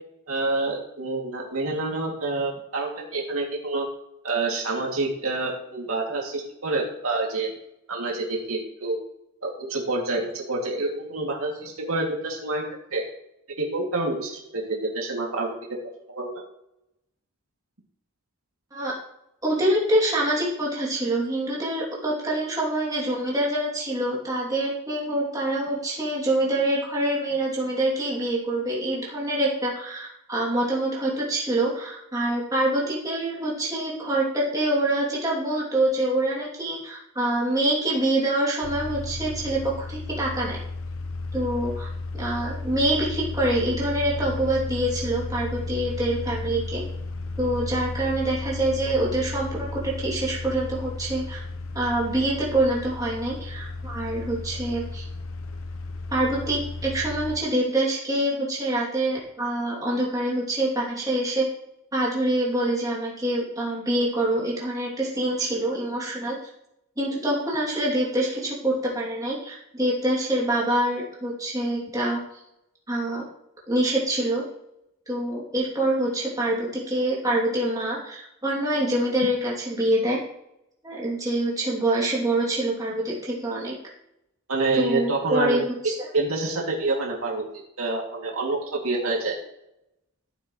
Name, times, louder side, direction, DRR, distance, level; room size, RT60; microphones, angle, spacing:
voice 1, 0.3-3.9 4.2-7.5 7.9-9.0 9.4-12.7 12.9-13.0 13.6-15.8 16.1-16.4 84.5-85.6 86.1-87.4 87.8-89.4, right 2 dB, 75° right, -1 dB, 2.5 m, -27 dB
voice 2, 19.4-40.6 41.3-41.9 42.1-46.8 47.4-51.4 51.7-55.0 56.1-61.5 61.9-66.4 67.0-72.2 72.9-73.2 73.7-74.4 75.1-80.2 80.8-83.7 84.7-85.9, right 1 dB, 15° right, -5 dB, 2.7 m, -25 dB
sound 1, 38.6-57.4, left 2 dB, 65° left, 0.9 m, -34 dB
14.0 x 8.2 x 3.1 m, 0.82 s
head